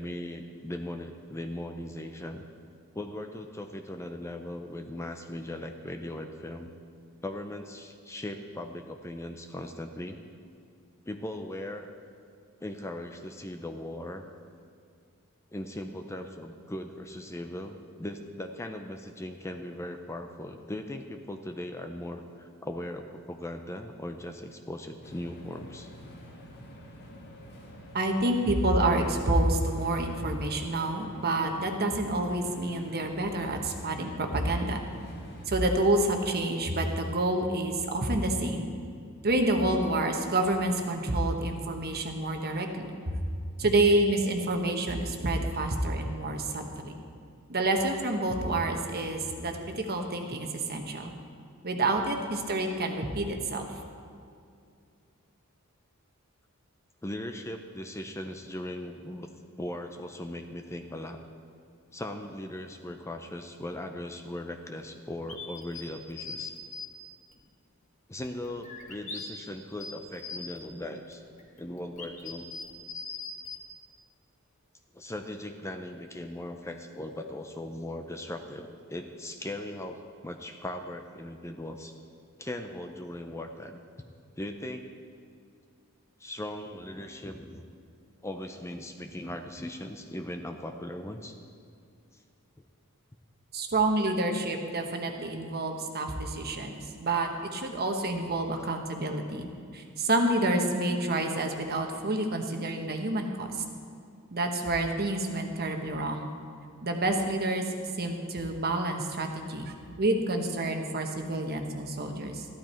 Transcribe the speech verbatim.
be demoni- demonization. World War Two took it to another level with mass media like radio and film. Governments shape public opinions constantly. People were encouraged to see the war in simple terms of good versus evil. This that kind of messaging can be very powerful. Do you think people today are more aware of propaganda or just exposed to new forms? I think people are exposed to more information now, but that doesn't always mean they're better at spotting propaganda. So the tools have changed, but the goal is often the same. During the World Wars, governments controlled information more directly. Today, misinformation spread faster and more subtly. The lesson from both wars is that critical thinking is essential. Without it, history can repeat itself. Leadership decisions during both wars also make me think a lot. Some leaders were cautious, while others were reckless or overly ambitious. A single real decision could affect millions of lives. In World War Two, strategic planning became more flexible but also more destructive. It's scary how much power individuals can hold during wartime. Do you think strong leadership always means making hard decisions, even unpopular ones? Strong leadership definitely involves tough decisions, but it should also involve accountability. Some leaders made choices without fully considering the human cost. That's where things went terribly wrong. The best leaders seem to balance strategy with concern for civilians and soldiers.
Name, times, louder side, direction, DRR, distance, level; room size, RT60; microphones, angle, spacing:
voice 1, 0.0-2.4 2.9-6.7 7.2-10.2 11.1-11.9 12.6-14.3 15.5-25.9 48.6-48.7 50.3-50.4 51.7-51.8 57.0-59.3 59.6-61.2 61.9-66.5 68.1-71.2 71.6-72.5 74.9-81.9 82.4-83.8 84.4-84.8 86.2-87.6 88.2-91.3 98.5-98.8, left 1 dB, 15° left, 5 dB, 0.6 m, -39 dB
sound 1, 25.0-35.5, equal, 50° left, 1.7 m, -48 dB
voice 2, 27.9-34.8 35.5-38.7 39.2-43.2 43.6-46.9 47.5-51.1 51.6-53.7 93.5-99.5 99.7-103.5 104.3-106.3 106.8-112.5, right 2 dB, 45° right, 4 dB, 1.1 m, -28 dB
sound 2, 65.3-66.9 67.3-67.4 68.1-69.3 69.7-70.6 71.1-73.6, left 4 dB, 35° left, 1.8 m, -40 dB
14.0 x 12.0 x 4.4 m, 2.4 s
head